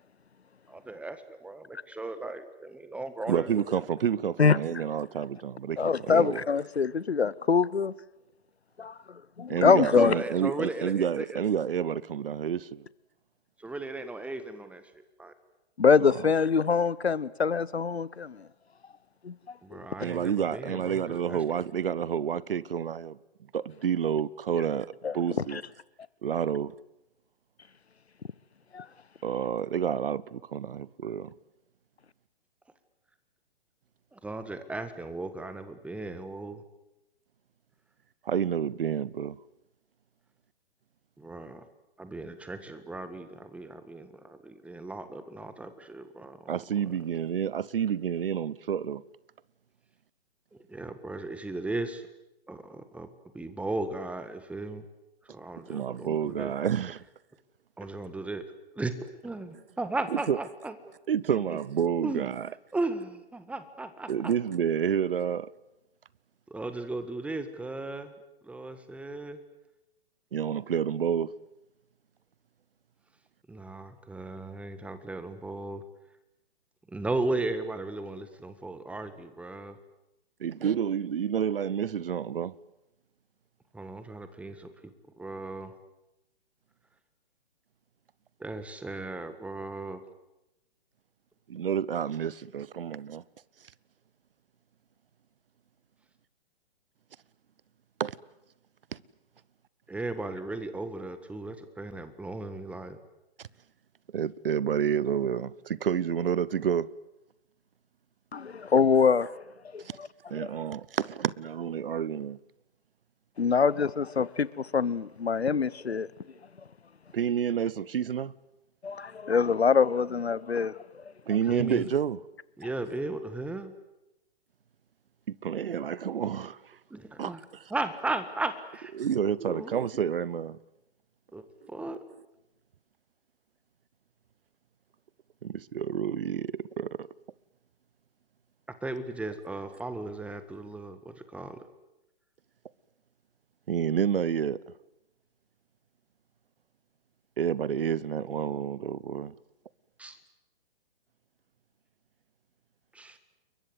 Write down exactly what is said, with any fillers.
I'm just asking, bro. Making sure, like, I mean, don't grow. But people come from people come from Miami and all type of time, but they come from anywhere. Shit, bitch, you got Cougars. And we got, and, and, so really, and, and, we got, and we got everybody coming down here. This shit. So really, it ain't no age limit on that shit. Like, brother, fam, you homecoming? Tell us a homecoming. Bro, I ain't like you got, ain't like they got the whole, they got the whole Y K coming out here. D-Lo, Kodak, Boosie, Lotto. Uh, they got a lot of people coming out here for real. So I'm just asking, whoa, cause I never been, whoa. How you never been, bro? Bro, I be in the trenches, bro. I be, I be, I be, in, I be getting locked up and all type of shit, bro. I see you be getting in. I see you be getting in on the truck though. Yeah, bro. It's either this, uh, uh be bold guy. You feel me? So I'm just my bold guy. I'm just gonna do this. He talking about bold guy. This man here, dog. So I'm just gonna do this, cuz. You know what I'm saying? You don't want to play with them balls? Nah, cuz. I ain't trying to play with them balls. No way everybody really want to listen to them folks argue, bro. They do, though. You, you know they like message junk, bro. Hold on, I'm trying to ping some people, bro. That's sad, bro. You know that I miss it, bro. Come on, bro. Everybody really over there too. That's the thing that blowing me. Like, everybody is over there. Tico, you just went over there, Tico. Over where? And um, in that room they arguing. No, just with some people from Miami shit. Ping me in there some cheats in there. There's a lot of us in that bed. Ping me in Big Joe. Yeah, babe. What the hell? You playing? Like, come on. You over here trying to conversate right now. The fuck? Let me see how really is, bro. I think we could just uh follow his ass through the little, what you call it. He ain't in there yet. Everybody is in that one room though, boy.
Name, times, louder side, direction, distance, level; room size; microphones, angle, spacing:
voice 1, 0.7-3.8 9.9-11.4 13.6-15.3 19.6-21.4 34.1-36.6 41.2-41.6 42.0-46.4 50.5-52.0 52.5-53.1 53.3-54.8 55.2-56.5 57.8-58.5 58.7-59.0 59.2-60.9 61.3-61.6 62.0-62.3 62.7-64.3 64.9-65.1 66.5-68.1 68.4-69.4 73.5-75.8 76.9-79.8 83.7-84.7 85.2-85.7 88.4-90.0 99.9-103.0 121.5-121.9 122.6-123.7 126.9-127.4 127.7-129.7 131.3-132.0 138.8-141.7 150.0-150.2 152.9-153.2, right 2 dB, 5° right, 1.6 m, -36 dB
voice 2, 3.3-6.4 9.5-12.9 16.0-16.1 20.0-23.2 23.5-25.6 26.2-26.7 29.2-31.3 38.2-39.4 46.5-49.0 55.7-57.0 60.1-60.4 61.1-62.5 64.1-65.5 70.3-71.3 80.4-82.5 91.5-93.2 98.0-98.2 104.1-106.9 109.8-110.0 110.3-112.4 117.1-118.3 121.3-122.2 125.3-126.8 127.2-127.6 128.9-130.6 135.4-137.1 143.7-144.6 147.4-149.3, right 8 dB, 60° right, 0.9 m, -29 dB
voice 3, 5.8-7.9 8.8-10.1 15.8-18.5 19.2-19.3 19.7-19.8 24.6-24.7 25.0-25.6 28.7-28.9 108.3-109.3 109.7-110.5 113.4-116.1 118.8-121.0 121.3-121.5, left 5 dB, 80° left, 1.0 m, -25 dB
29.0 x 22.5 x 8.0 m
figure-of-eight pair, 130°, 31 cm